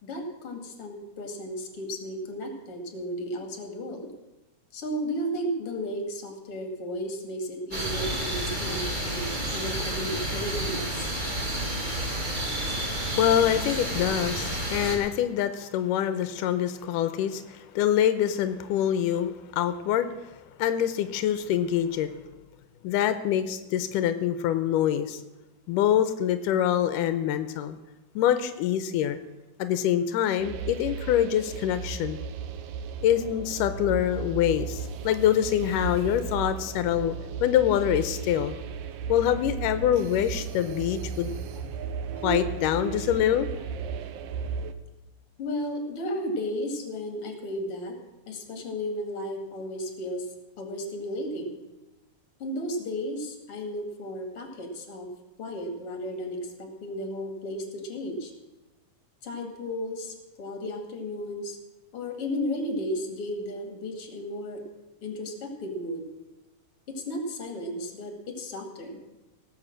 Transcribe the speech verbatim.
That constant presence keeps me connected to the outside world. So, do you think the lake's softer voice makes it easier to understand even when reading books? Well, I think it does. And I think that's the one of the strongest qualities. The lake doesn't pull you outward unless you choose to engage it. That makes disconnecting from noise, both literal and mental, much easier. At the same time, it encourages connection in subtler ways, like noticing how your thoughts settle when the water is still. Well, have you ever wished the beach would quiet down just a little? Well, there are days when I crave that, especially when life always feels overstimulating. On those days, I look for pockets of quiet rather than expecting the whole place to change. Tide pools, cloudy afternoons, or even rainy days gave the beach a more introspective mood. It's not silence, but it's softer.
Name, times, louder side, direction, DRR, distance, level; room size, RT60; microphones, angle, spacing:
voice 1, 0.0-4.1 4.7-11.1 45.4-48.0 48.3-50.3 50.6-51.6 52.4-55.1 55.4-58.3 59.2-61.6 61.9-64.6 65.0-66.0 66.9-69.0, equal, 45° left, 4 dB, 2.9 m, -34 dB
sound 1, 7.7-15.0, right 1 dB, 15° right, 1.8 m, -30 dB
voice 2, 13.2-20.3 20.6-22.1 22.8-25.2 25.7-27.8 28.2-29.2 29.6-32.2 33.0-37.2 37.4-38.5 39.1-41.3 42.2-43.5, left 10 dB, 90° left, 11 dB, 2.3 m, -25 dB
sound 2, 30.4-44.7, right 6 dB, 75° right, 1.5 m, -35 dB
17.5 x 7.2 x 7.5 m, 1.0 s
omnidirectional pair, 3.7 m